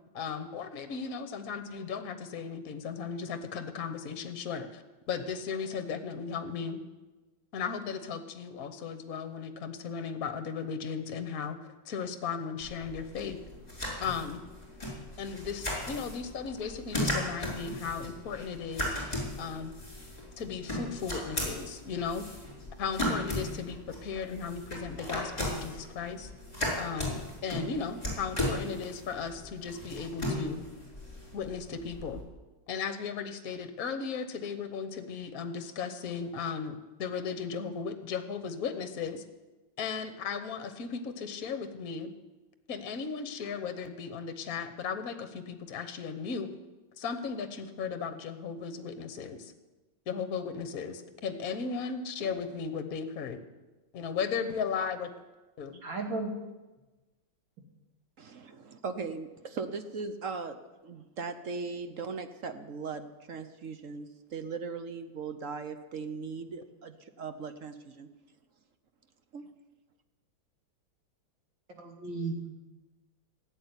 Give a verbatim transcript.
Um, or maybe, you know, sometimes you don't have to say anything. Sometimes you just have to cut the conversation short. But this series has definitely helped me. And I hope that it's helped you also as well when it comes to learning about other religions and how to respond when sharing your faith. Um, and this, you know, these studies basically just remind me how important it is um, to be fruitful witnesses, you know, how important it is to be prepared in how we present the gospel of Jesus Christ. Um, and, you know, how important it is for us to just be able to witness to people. And as we already stated earlier, today we're going to be um, discussing um, the religion Jehovah, Jehovah's Witnesses. And I want a few people to share with me. Can anyone share, whether it be on the chat, but I would like a few people to actually unmute, something that you've heard about Jehovah's Witnesses? Jehovah's Witnesses. Can anyone share with me what they've heard? You know, whether it be a lie or... I have... Okay, so this is... uh. that they don't accept blood transfusions. They literally will die if they need a, a blood transfusion. I believe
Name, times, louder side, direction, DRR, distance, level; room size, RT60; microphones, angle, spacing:
voice 1, 0.1-4.8 5.1-6.8 7.5-11.6 11.8-13.4 14.0-14.5 15.2-18.9 19.4-19.7 20.4-22.3 22.8-26.3 26.8-30.7 31.3-32.2 32.7-39.2 39.8-42.1 42.7-46.5 47.0-49.5 50.1-53.4 53.9-55.1 55.6-55.8, left 6 dB, 50° left, 9 dB, 1.4 m, -36 dB
sound 1, 12.6-32.2, left 1 dB, 20° left, 4.7 m, -37 dB
voice 2, 55.8-56.3 71.8-72.5, right 3 dB, 75° right, 2 dB, 3.0 m, -34 dB
voice 3, 58.4-60.6 60.8-68.1 69.3-69.5, right 4 dB, 50° right, 9 dB, 1.0 m, -38 dB
16.0 x 8.2 x 9.8 m, 1.2 s
omnidirectional pair, 2.1 m